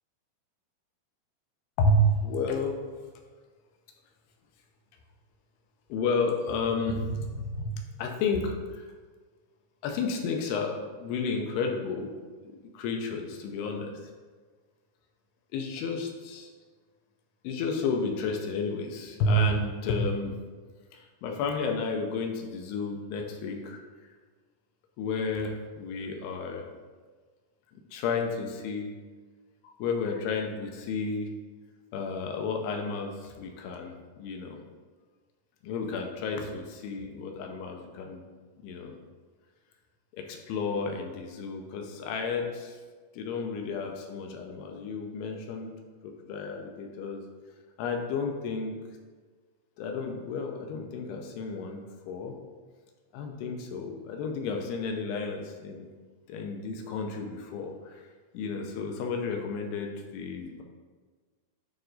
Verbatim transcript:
Well, well, um, I think I think snakes are really incredible creatures. To be honest, it's just it's just so interesting, anyways. And um, my family and I are going to the zoo next week, where we are trying to see where we are trying to see uh, what animals we can, you know, where we can try to see what animals we can, you know, explore in the zoo. Because I heard they don't really have so much animals. You mentioned crocodile, alligators. I don't think I don't well I don't think I've seen one before. I don't think so. I don't think I've seen any lions in in this country before. You know, so somebody recommended the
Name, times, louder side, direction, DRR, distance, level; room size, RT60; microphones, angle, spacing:
voice 1, 1.8-2.8 5.9-8.9 9.8-12.1 12.4-14.0 15.5-16.5 17.4-20.4 20.9-23.8 25.0-26.7 27.9-28.9 29.8-31.3 31.9-34.6 35.6-38.2 38.6-39.0 40.1-42.8 43.1-45.7 46.0-47.2 47.8-48.7 49.8-52.4 53.1-55.9 56.3-58.1 58.3-60.6, left 3 dB, 80° left, 2 dB, 2.5 m, -31 dB
8.9 x 3.4 x 3.9 m, 1.5 s
omnidirectional pair, 4.9 m